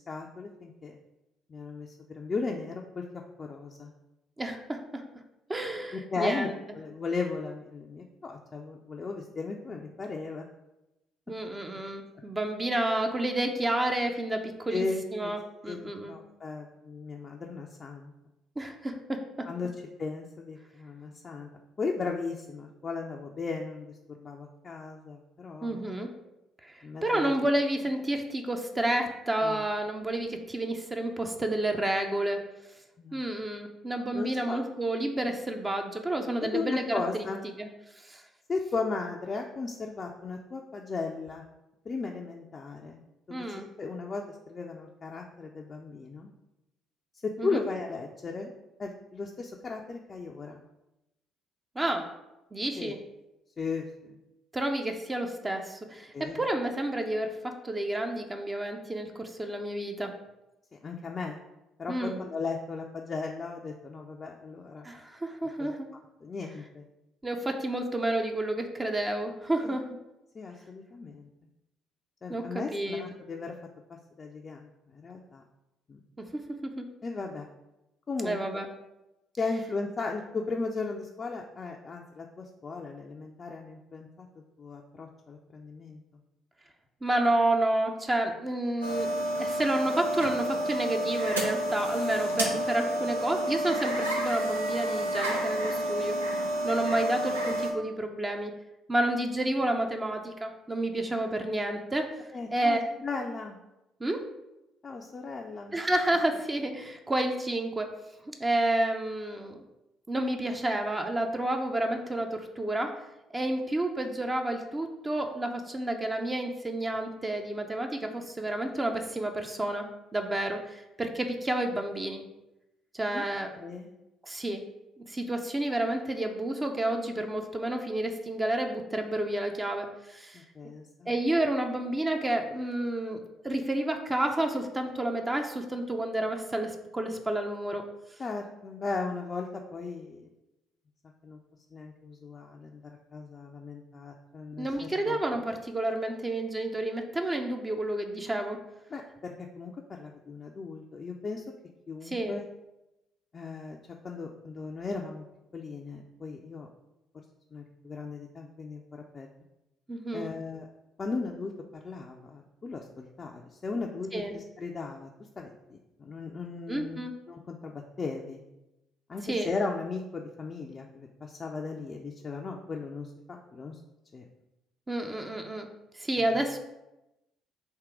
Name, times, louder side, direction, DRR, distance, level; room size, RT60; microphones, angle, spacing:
voice 1, 0.1-1.0 1.5-3.9 5.9-10.5 14.7-15.3 15.7-18.1 19.4-19.7 20.0-21.5 21.8-25.8 26.8-27.3 29.4-29.6 33.0-33.2 34.1-34.6 36.4-37.4 38.5-41.4 41.9-43.0 43.3-43.4 43.8-46.3 47.2-48.5 48.8-50.6 52.8-52.9 53.6-54.2 56.1-56.4 60.7-61.4 61.8-64.9 65.6-65.8 66.2-66.8 69.6-69.8 70.3-71.3 72.2-73.5 74.2-75.4 75.9-76.0 77.0-77.5 78.1-78.4 79.4-84.3 84.6-86.0 102.3-103.6 104.8-105.7 123.1-123.2 123.5-123.9 130.3-131.1 138.2-140.3 141.2-141.4 141.7-142.8 143.1-145.2 148.9-151.4 151.9-152.4 153.3-153.8 154.0-155.2 155.5-156.7 157.5-159.3 160.1-160.7 161.0-161.5 161.8-165.1 165.4-167.0 167.3-168.4 169.1-173.8 174.1-174.3 176.3-176.4, left 4 dB, 35° left, 0 dB, 0.4 m, -36 dB
voice 2, 4.4-5.1 5.5-6.5 11.3-14.8 15.1-16.2 18.6-19.5 25.6-26.1 26.6-32.4 33.1-37.3 37.6-37.7 38.0-38.2 43.3-43.7 47.4-47.6 51.8-52.1 52.5-53.0 54.5-60.1 61.9-62.2 64.8-65.9 67.2-69.9 72.3-73.0 76.2-76.3 76.6-76.8 78.2-78.7 87.0-89.1 89.4-96.2 96.6-98.6 98.9-102.1 102.5-102.8 104.0-104.2 105.7-107.9 108.3-109.6 110.1-112.9 113.3-119.8 120.1-122.2 122.9-123.5 124.2-124.6 125.1-130.4 131.1-137.8 144.6-148.6 152.0-152.4 159.9-160.3 164.1-164.3 166.7-167.1 169.3-169.5 174.9-175.7 175.9-176.6, right 1 dB, 20° right, 4 dB, 0.5 m, -30 dB
sound 1, 88.8-97.7, right 1 dB, 90° right, 0.6 m, -30 dB
3.6 x 2.8 x 4.6 m, 0.93 s
hypercardioid pair, 50°, 0 cm